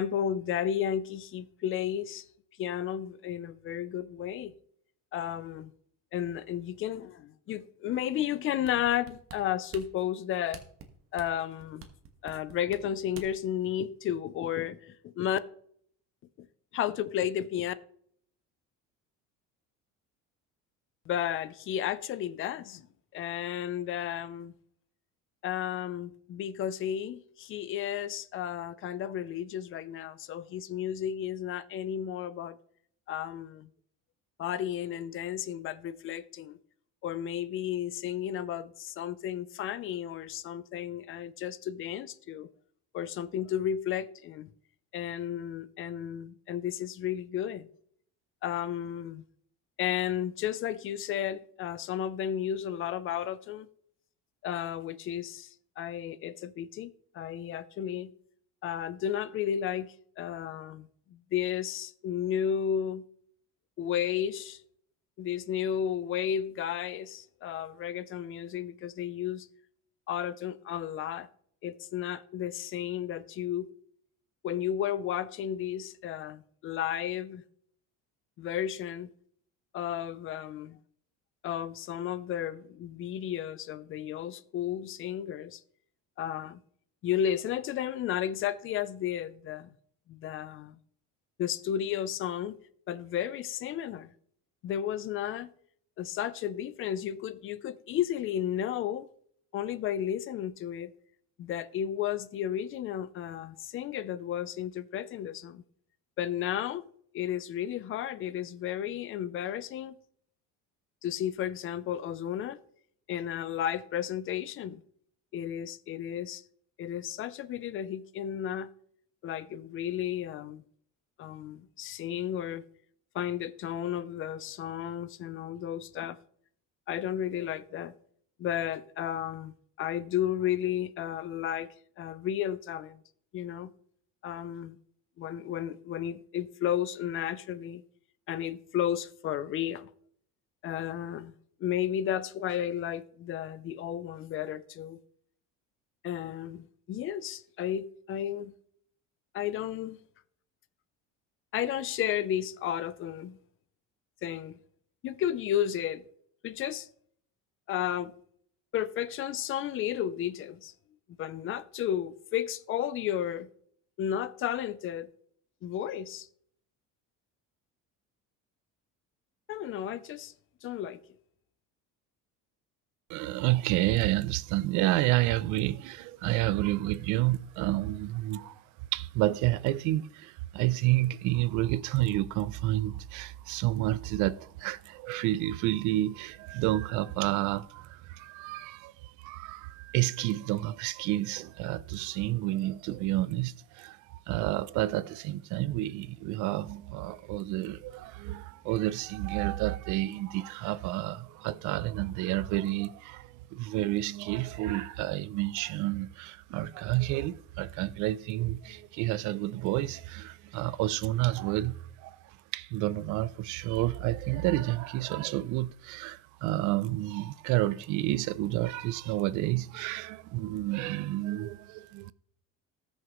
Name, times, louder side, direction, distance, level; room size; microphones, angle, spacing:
voice 1, 0.0-2.2 2.6-4.5 5.1-5.7 6.1-10.6 11.1-11.8 12.2-15.4 16.7-17.7 21.1-22.9 23.1-24.5 25.4-32.6 33.1-33.7 34.4-36.6 37.0-42.5 42.9-44.5 44.9-47.7 48.4-49.2 49.8-53.7 54.4-58.1 58.6-63.0 63.8-64.6 65.2-69.5 70.1-71.3 71.6-73.7 74.4-77.4 78.4-79.1 79.7-80.8 81.4-85.6 86.2-86.6 87.0-89.7 90.1-90.8 91.4-92.6 92.9-94.1 94.6-95.5 96.0-99.1 99.5-100.9 101.4-105.6 106.2-106.8 107.1-110.0 111.0-112.6 113.1-114.8 115.3-116.4 116.8-118.7 119.2-120.6 121.2-122.6 123.1-126.2 126.9-127.9 128.4-133.0 133.3-133.7 134.2-134.8 135.2-137.8 138.3-139.9 140.6-141.3 141.6-145.0 146.0-148.5 149.3-150.0 151.5-153.4 154.2-154.6 155.0-156.0 156.4-156.9 157.7-158.1 158.7-160.7 161.2-163.5 164.0-165.1 165.6-166.3 169.5-170.3 170.6-171.0, left 10 dB, 40° left, 0.5 m, -33 dB
sound 1, 8.6-13.5 13.9-14.0, right 6 dB, 40° right, 1.4 m, -48 dB
voice 2, 173.1-178.6 178.9-222.1, right 16 dB, 60° right, 0.5 m, -30 dB
19.0 x 6.4 x 3.1 m
cardioid pair, 165°, 33 cm